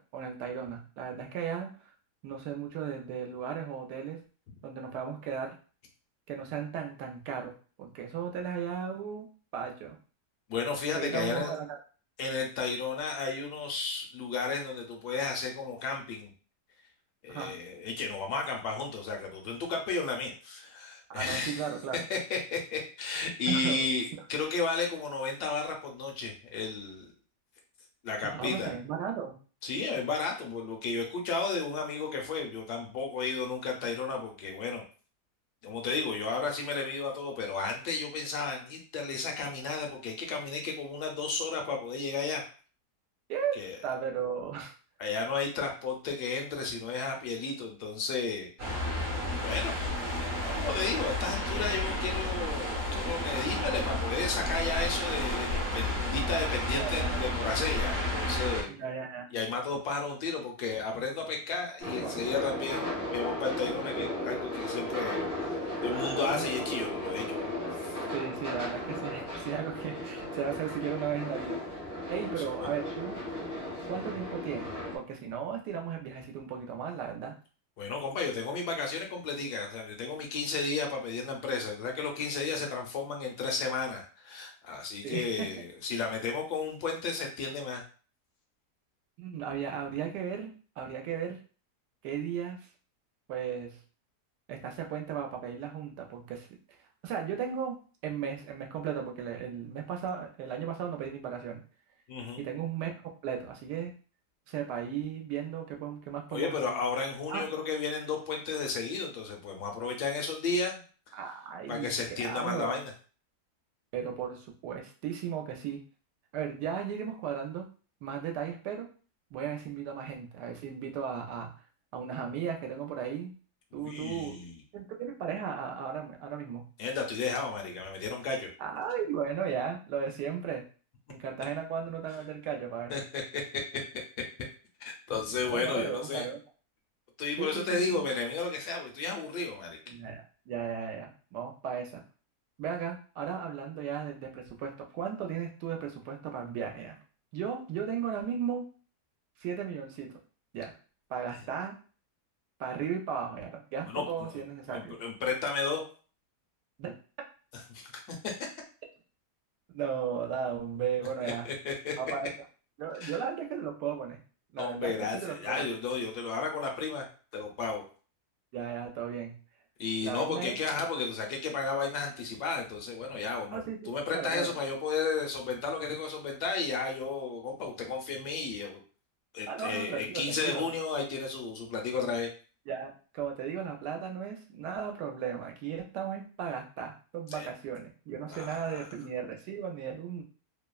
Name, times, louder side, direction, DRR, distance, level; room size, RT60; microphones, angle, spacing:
voice 1, 0.1-1.7 2.2-4.2 4.6-5.6 6.3-9.3 9.5-10.0 10.9-11.8 17.3-17.5 21.1-22.0 23.4-23.8 28.2-29.4 43.3-44.7 56.7-57.2 58.7-59.3 61.8-62.3 65.9-66.5 68.1-71.6 72.1-73.1 73.9-77.4 85.0-85.6 89.2-91.4 92.0-92.6 93.3-93.8 94.5-96.5 97.0-101.6 102.4-102.9 103.2-103.9 104.5-106.7 107.3-107.5 111.2-112.8 113.9-115.8 116.3-117.7 118.0-118.9 119.3-121.5 121.9-123.4 123.7-124.4 124.7-126.6 128.6-130.6 131.1-132.9 135.5-136.4 137.4-138.0 139.9-142.0 142.6-147.0 147.3-148.6 149.4-150.1 150.5-150.7 151.1-151.7 152.6-155.0 156.8-156.9 159.7-161.5 162.0-162.3 162.8-164.2 164.5-165.7 168.5-169.4 170.0-170.6 173.5-173.8 174.1-174.6 179.5-180.7 182.7-190.2, right 8 dB, 80° right, 3 dB, 1.2 m, -36 dB
voice 2, 10.5-11.5 12.2-16.3 17.2-21.6 22.1-27.1 28.0-28.7 29.6-34.8 35.6-42.4 43.5-43.8 45.0-49.2 49.4-49.8 50.4-58.8 59.3-62.8 63.1-67.5 67.8-68.0 72.6-72.7 77.8-87.8 102.1-102.4 106.3-110.8 111.7-112.9 123.7-124.6 126.8-128.5 132.9-133.4 133.7-133.8 134.8-136.3 137.2-139.8 153.9-154.4 154.7-155.8 157.5-158.3 161.2-161.9 163.0-163.2 164.6-167.1 167.3-167.8 169.8-178.8 179.3-182.3 187.3-187.5 188.3-188.8, left 4 dB, 75° left, 2 dB, 1.2 m, -33 dB
sound 1, 48.6-58.6, left 1 dB, 45° right, 0.9 m, -32 dB
sound 2, 61.8-75.0, left 1 dB, 20° left, 0.6 m, -36 dB
3.0 x 2.0 x 2.2 m, 0.38 s
omnidirectional pair, 1.8 m